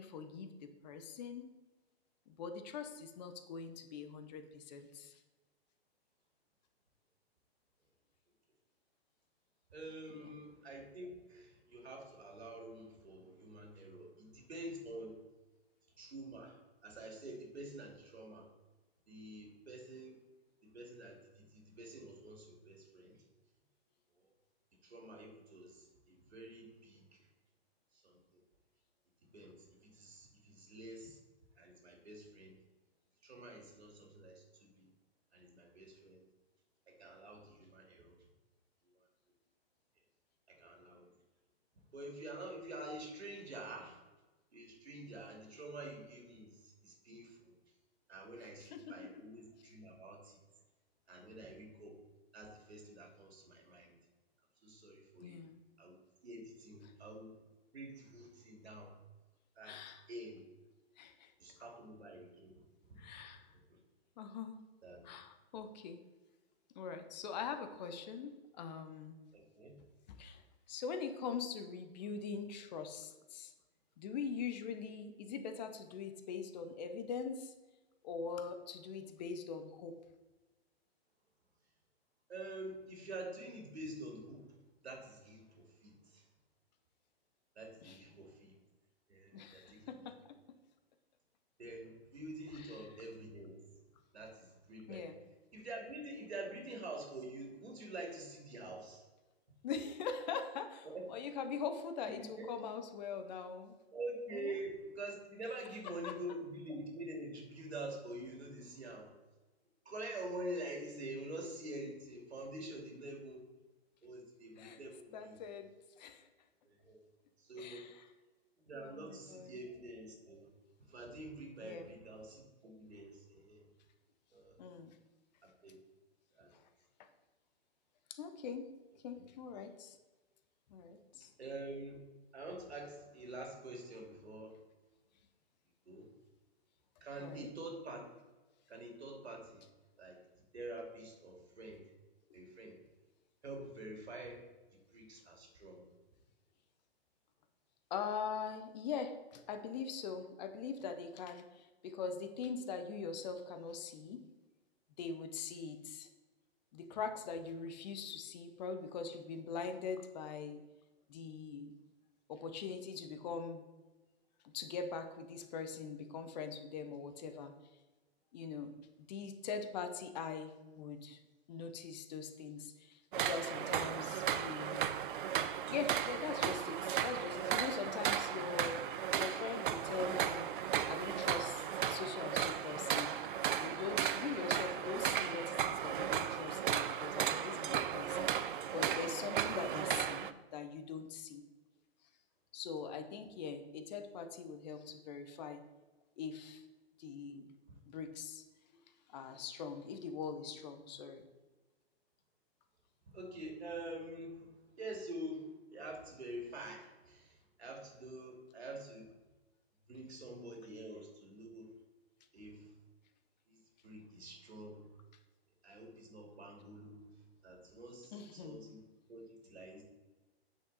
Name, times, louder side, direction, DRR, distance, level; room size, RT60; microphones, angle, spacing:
voice 1, 0.0-1.5 2.3-5.2 10.1-10.3 48.6-49.2 55.2-55.6 59.6-60.0 61.0-61.3 63.0-63.5 64.2-64.6 65.0-66.0 66.8-69.2 70.1-70.4 70.7-73.5 74.0-77.5 78.0-79.9 87.8-88.0 89.3-90.6 92.5-92.8 94.9-95.2 99.6-103.7 104.3-104.5 106.0-106.1 114.6-114.8 115.1-115.7 116.0-116.3 117.6-117.9 118.8-119.6 121.6-121.9 124.6-125.0 128.1-128.7 129.0-130.0 130.7-131.3 137.2-137.5 147.9-154.2 155.0-156.1 156.7-160.6 161.1-161.7 162.3-163.6 164.4-167.6 168.3-168.7 169.1-171.2 171.5-174.8 175.7-178.8 179.2-180.5 180.9-188.3 188.7-191.4 192.5-195.6 196.2-196.6 197.0-197.5 197.9-198.4 199.1-201.2 218.1-218.6, left 6 dB, 40° left, 8 dB, 1.0 m, -43 dB
voice 2, 9.7-15.2 16.0-18.5 19.1-20.2 20.6-23.2 24.2-24.3 24.8-27.3 27.9-28.4 29.2-31.2 31.6-32.6 33.2-34.9 35.3-36.2 36.9-38.3 38.8-39.0 40.5-41.1 41.9-44.0 44.5-47.5 48.1-50.4 51.1-52.0 52.3-54.0 54.6-55.5 55.8-57.4 57.7-59.0 59.6-59.8 60.1-60.4 61.4-63.2 63.4-63.8 64.8-65.0 69.3-69.8 82.3-84.6 84.8-86.3 87.6-88.6 89.1-90.1 91.6-93.6 94.1-95.1 95.5-99.1 100.8-101.1 102.0-102.5 103.9-109.1 109.8-113.4 114.0-115.4 116.6-117.0 117.4-117.9 118.7-120.5 120.8-123.7 124.3-124.6 125.4-125.8 126.4-126.5 129.2-129.3 131.2-132.1 132.3-134.6 135.9-136.1 137.0-138.0 138.7-139.7 140.0-140.2 140.5-141.9 142.3-142.8 143.4-144.4 144.9-145.9 197.7-197.8 203.1-209.1 209.9-211.7 212.3-212.7 213.5-214.9 215.6-219.8, right 1 dB, 75° right, 1 dB, 2.7 m, -47 dB
sound 1, 173.1-190.3, right 9 dB, 55° right, 0.6 m, -35 dB
8.8 x 6.1 x 4.1 m, 1.2 s
hypercardioid pair, 130°, 32 cm